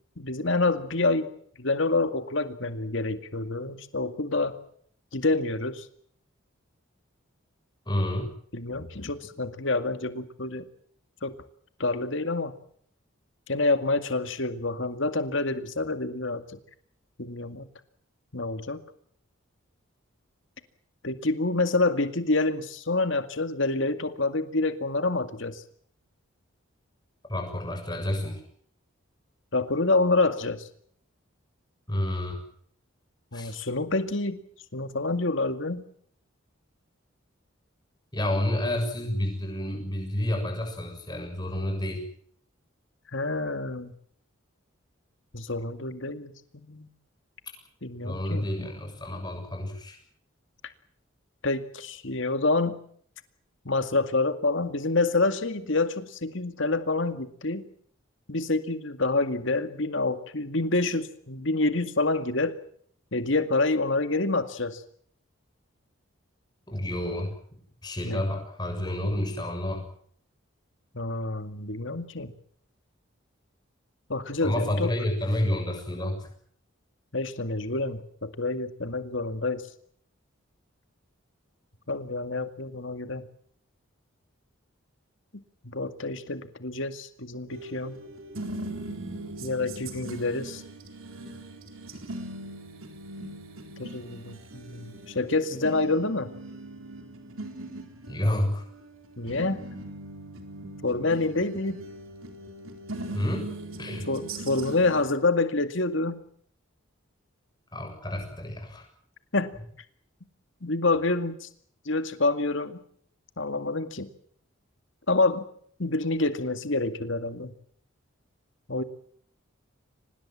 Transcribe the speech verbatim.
Bizim en az bir ay düzenli olarak okula gitmemiz gerekiyordu. İşte okulda gidemiyoruz. Hı. Bilmiyorum ki, çok sıkıntılı ya. Bence bu proje çok tutarlı değil ama gene yapmaya çalışıyoruz. Bakalım, zaten reddedilse reddedilir artık. Bilmiyorum artık ne olacak. Peki bu mesela bitti diyelim, sonra ne yapacağız? Verileri topladık, direkt onlara mı atacağız? Raporlaştıracaksın. Raporu da onlara atacağız. Hı. Yani sunum, peki sunum falan diyorlardı. Ya onu eğer siz bildirim, bildiri yapacaksanız yani zorunlu değil. He, zorunlu değil. Bilmiyorum Zorunlu ki. değil yani o sana bağlı kalmış bir şey. Peki o zaman masrafları falan. Bizim mesela şey gitti ya, çok sekiz yüz T L falan gitti. Bir sekiz yüz daha gider. bin altı yüz, bin beş yüz, bin yedi yüz falan gider. E diğer parayı onlara geri mi atacağız? Yo, bir şeyler Ne? ha- harcayın oğlum işte Allah. Ha, bilmiyorum ki. Bakacağız Ama ya. faturayı Top. göstermek zorundasın da. E işte mecburen faturayı göstermek zorundayız. Bakalım ya, ne yapıyoruz ona göre. Bu hafta işte bitireceğiz. Bizim bitiyor. Ya da iki gün gideriz. Şevket sizden ayrıldı mı? Yok. Niye? Formu elindeydi. Hı? For, formunu hazırda bekletiyordu. Al karakter ya. Bir bakıyorum diyor, çıkamıyorum. Anlamadım ki. Ama birini getirmesi gerekiyor herhalde. O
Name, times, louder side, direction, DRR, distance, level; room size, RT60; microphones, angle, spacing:
voice 1, 0.2-1.3 1.6-4.6 5.1-5.9 8.5-10.7 11.2-11.4 11.8-12.5 13.5-16.4 17.2-17.7 18.3-18.8 21.0-25.6 29.5-30.7 33.3-34.4 34.7-35.9 43.1-43.9 45.3-46.9 47.8-48.7 51.4-52.8 53.7-57.7 58.3-62.6 63.1-64.8 68.0-68.2 70.9-72.3 74.1-74.9 77.1-79.6 81.9-83.2 85.6-88.0 89.4-90.6 93.8-96.3 99.2-99.6 100.8-101.8 104.1-106.2 109.3-109.5 110.6-111.5 111.9-112.8 113.4-114.1 115.1-115.5 115.8-117.5 118.7-118.8, left 3 dB, 65° left, 10 dB, 2.1 m, -27 dB
voice 2, 7.9-8.3 27.3-28.4 31.9-32.4 33.3-33.5 38.1-42.1 48.0-50.0 66.7-67.3 67.8-69.8 74.4-76.3 98.1-98.6 103.1-103.5 103.8-104.1 107.7-108.8, left 1 dB, 20° left, 3 dB, 7.0 m, -29 dB
sound 1, 87.5-105.0, right 2 dB, 80° right, 3.9 m, -40 dB
25.0 x 20.0 x 7.7 m, 0.62 s
head